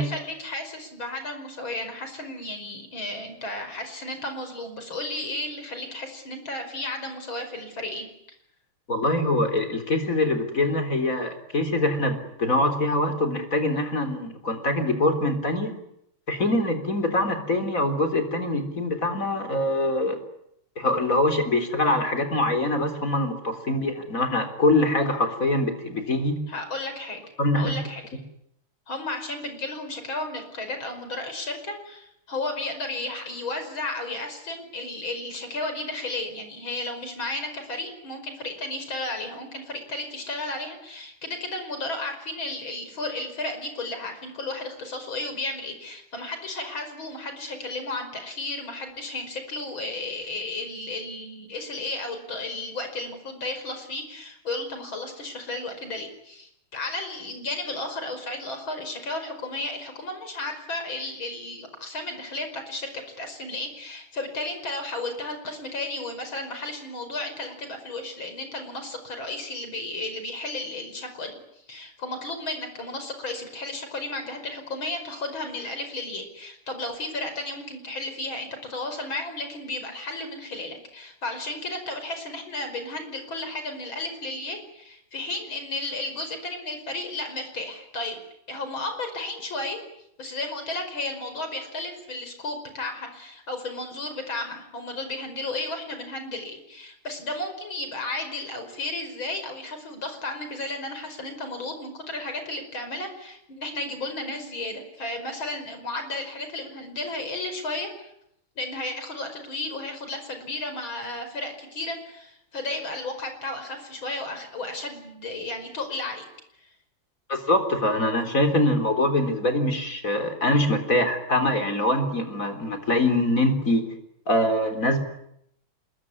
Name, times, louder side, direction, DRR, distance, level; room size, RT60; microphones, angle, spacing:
voice 1, 0.0-8.1 26.5-27.2 27.5-28.0 28.9-71.4 71.7-88.2 88.5-89.8 90.2-107.9 108.6-116.3 116.6-116.7, left 2 dB, 65° left, 7 dB, 6.0 m, -33 dB
voice 2, 8.9-15.8 16.3-20.2 20.8-26.4 27.4-27.7 117.3-123.9 124.3-125.0, left 1 dB, 40° left, 6 dB, 4.2 m, -24 dB
26.5 x 22.0 x 9.7 m, 0.75 s
omnidirectional pair, 2.3 m